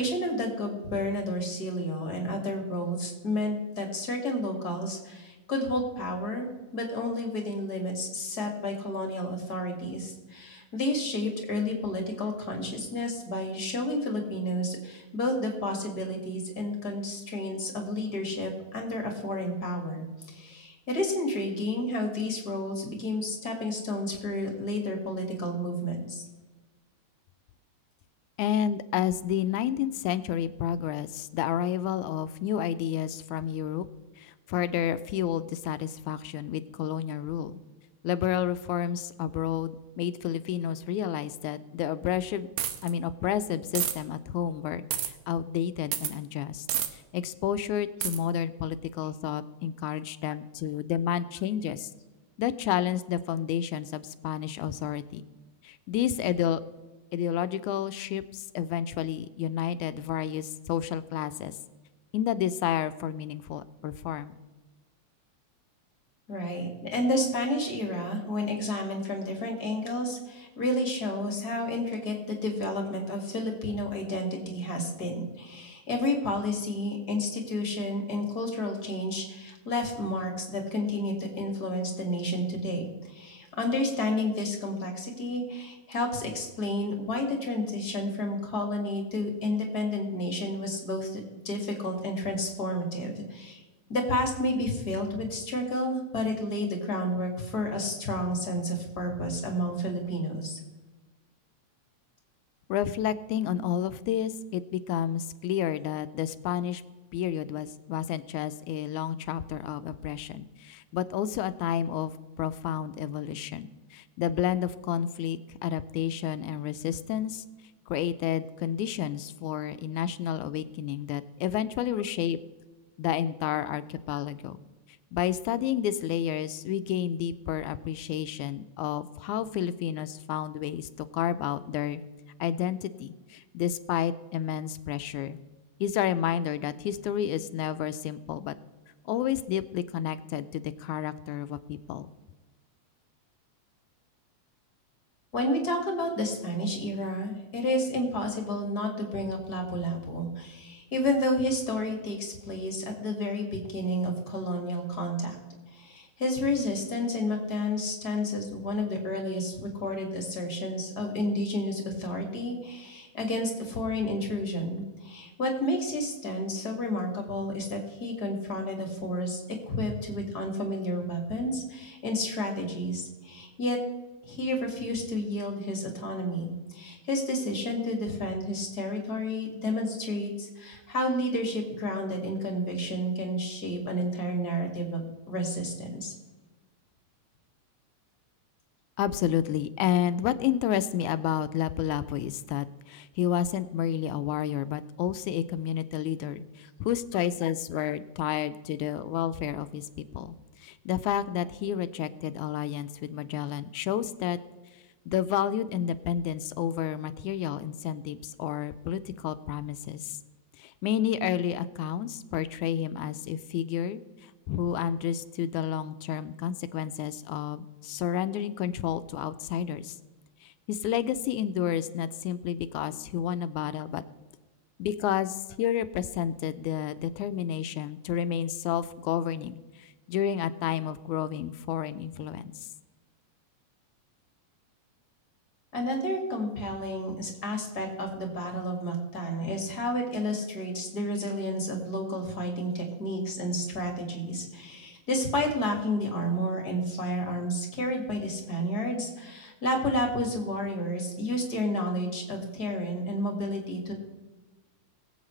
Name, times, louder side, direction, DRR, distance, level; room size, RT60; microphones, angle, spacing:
voice 1, 0.0-26.2 66.3-93.6 93.9-100.6 145.3-155.4 155.7-173.8 174.2-186.1 235.7-253.9, left 1 dB, 35° left, 2 dB, 2.2 m, -31 dB
voice 2, 28.4-33.9 34.2-37.6 38.0-42.5 42.8-46.7 46.9-51.9 52.4-55.2 55.6-56.6 57.1-61.5 62.1-64.4 102.7-106.8 107.1-117.4 117.9-122.4 123.0-124.6 125.1-132.0 132.4-135.4 135.8-138.5 139.1-142.1 189.0-199.9 200.1-200.4 200.6-204.4 205.1-210.2 210.6-214.0 214.5-220.0 220.4-224.0 224.8-232.5, left 10 dB, 90° left, 13 dB, 2.0 m, -30 dB
sound 1, 42.6-42.9 43.8-43.9 44.9-45.1 45.9-46.1 46.7-46.9 48.0-48.2, right 11 dB, 80° right, 2.2 m, -29 dB
22.0 x 8.1 x 3.2 m, 1.2 s
omnidirectional pair, 3.4 m